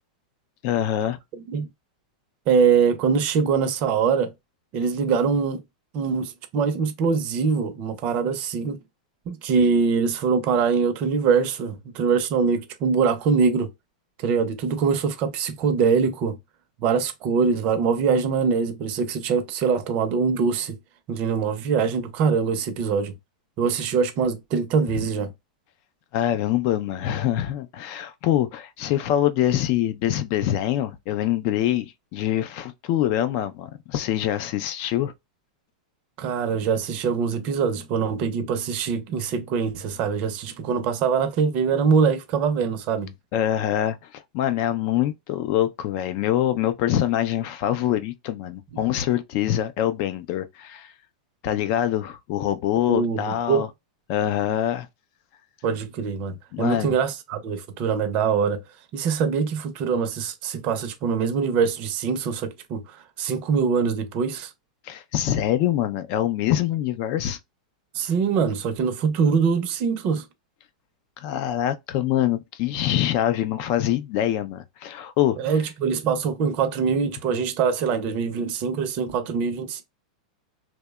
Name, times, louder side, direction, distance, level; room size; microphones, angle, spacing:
voice 1, 0.6-1.2 26.1-35.1 43.3-50.9 51.4-53.7 54.1-54.9 56.5-57.0 64.9-67.4 71.2-75.4, left 11 dB, 45° left, 0.4 m, -24 dB
voice 2, 1.3-1.7 2.5-4.3 4.7-5.6 5.9-8.8 9.3-13.7 14.2-16.3 16.8-20.8 21.1-23.2 23.6-25.3 36.2-43.1 48.9-49.1 52.9-53.7 55.6-58.6 58.9-64.5 67.9-70.3 75.4-79.8, right 6 dB, 40° right, 0.5 m, -23 dB
2.7 x 2.1 x 2.2 m
supercardioid pair, 140°, 4 cm